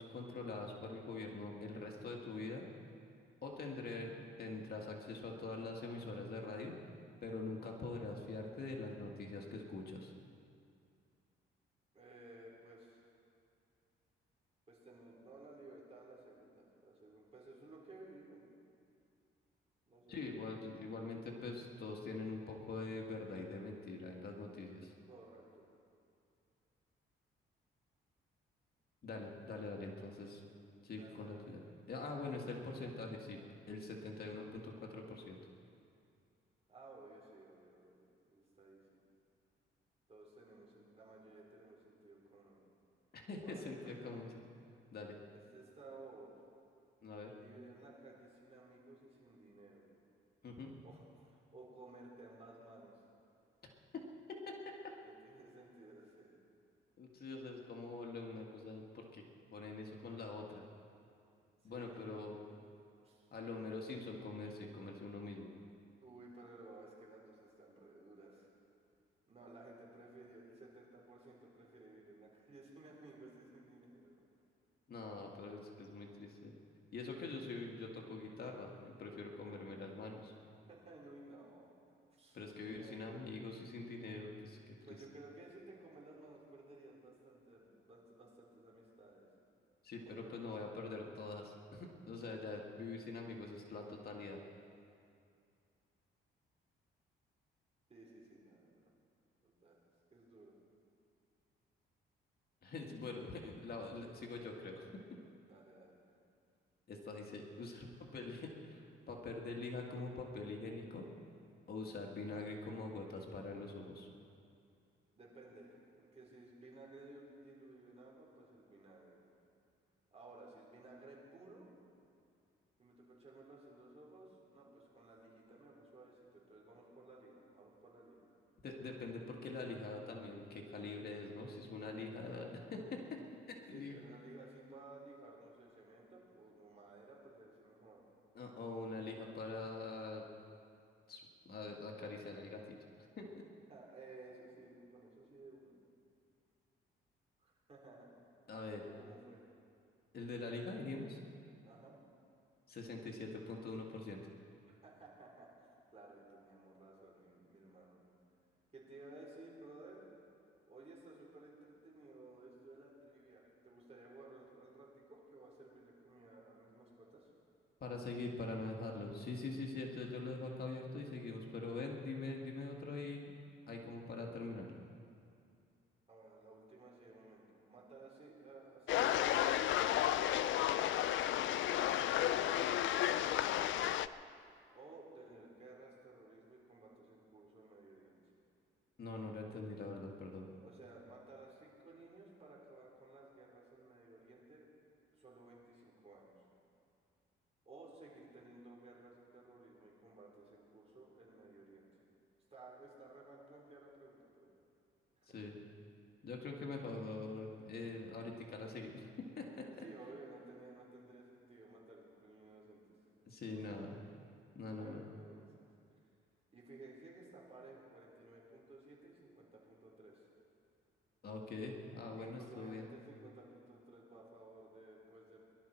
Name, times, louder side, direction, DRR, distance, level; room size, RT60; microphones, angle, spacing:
voice 1, 0.0-2.7 3.4-4.1 4.4-6.7 7.2-10.1 20.1-24.9 29.0-30.4 30.8-31.6 31.9-33.4 33.7-35.4 43.1-44.3 44.9-45.2 47.0-47.3 50.4-50.7 53.9-54.0 54.5-54.6 57.0-59.2 59.5-60.6 61.6-62.5 63.3-65.5 74.9-76.5 76.9-80.3 82.3-84.7 89.8-94.4 102.6-105.2 106.9-111.1 111.7-114.1 128.6-133.2 133.5-134.0 138.3-140.2 141.1-142.8 143.2-143.4 148.5-148.8 150.1-151.2 152.7-154.2 167.8-173.3 173.7-174.8 189.0-190.5 205.3-205.6 206.2-209.7 213.3-213.9 214.6-215.0 221.2-222.9, left 3 dB, 50° left, 1 dB, 1.9 m, -44 dB
voice 2, 11.9-13.0 14.7-18.5 19.9-20.3 25.0-25.6 30.9-31.6 36.7-38.8 40.1-42.6 43.4-44.2 45.3-46.4 47.3-49.8 50.8-53.0 55.0-56.4 61.6-62.3 63.0-63.3 66.0-68.5 69.3-74.1 80.7-81.8 82.1-83.2 84.8-89.3 90.0-90.3 97.9-98.9 99.4-99.8 100.1-100.5 105.4-106.0 115.2-119.2 120.1-121.7 122.8-128.3 132.0-132.6 133.7-138.0 143.7-145.8 147.4-148.1 148.8-149.4 151.6-152.0 154.7-158.0 158.7-160.0 160.7-167.3 169.7-170.0 176.1-183.5 184.7-188.3 190.6-194.7 195.1-196.4 197.6-202.0 202.5-204.5 205.1-205.3 209.8-212.8 213.5-214.2 214.7-215.7 216.5-220.3 222.1-225.4, right 2 dB, 30° right, -3 dB, 4.4 m, -57 dB
sound 1, 178.9-184.1, left 12 dB, 75° left, 0.5 m, -32 dB
21.5 x 12.5 x 4.6 m, 2.4 s
cardioid pair, 90°, 20 cm